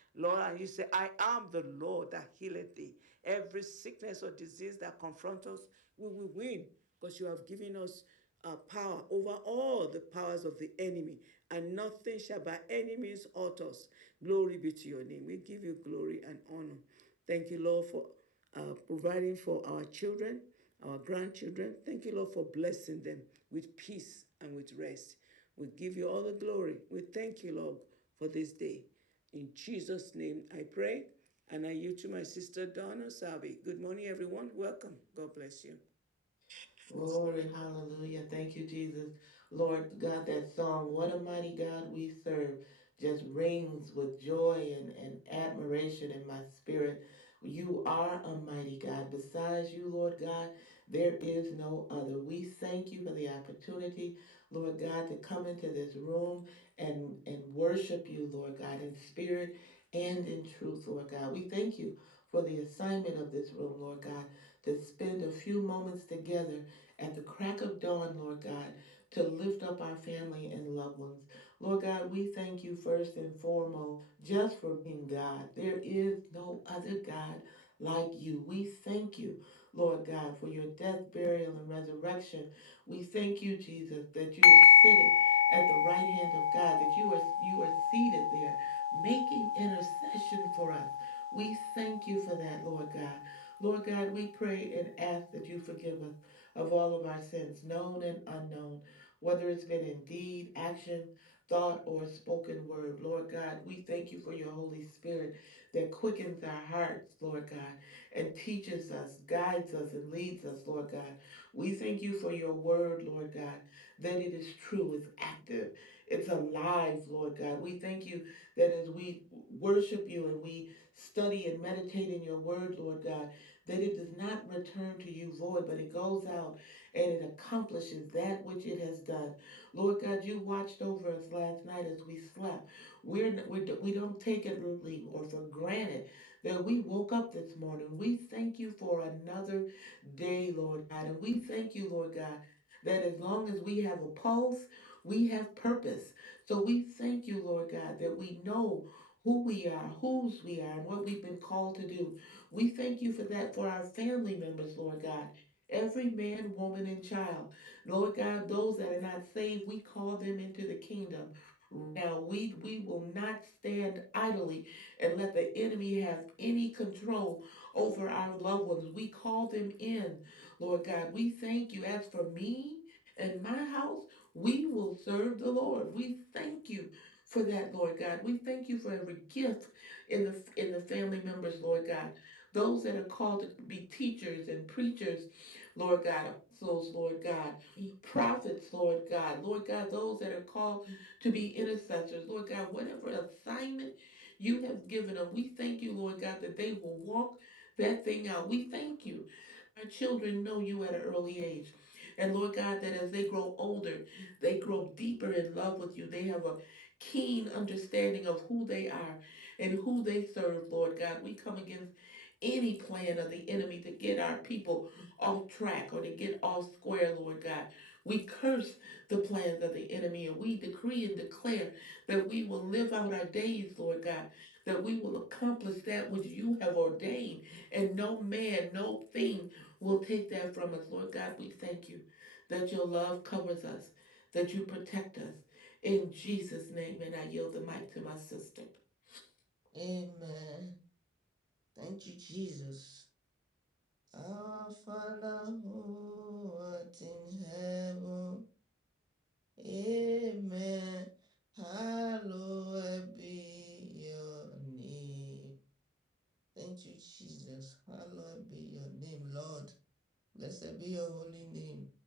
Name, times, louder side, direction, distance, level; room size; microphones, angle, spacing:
voice 1, 0.0-5.6 6.0-6.7 7.0-8.0 8.4-18.1 18.5-20.4 20.8-23.2 23.5-27.8 28.2-28.8 29.3-31.1 31.5-35.8 36.5-37.3, right 2 dB, 40° right, 0.9 m, -39 dB
voice 2, 36.9-142.5 142.8-155.4 155.7-238.6 239.1-239.2, equal, 40° left, 2.7 m, -37 dB
sound 1, 84.4-93.4, left 9 dB, 80° left, 0.3 m, -26 dB
voice 3, 239.7-240.8 241.8-243.0 244.1-248.4 249.6-251.1 251.5-255.5 256.6-259.7 260.3-261.9, right 1 dB, 20° right, 1.8 m, -42 dB
9.6 x 8.5 x 3.1 m
head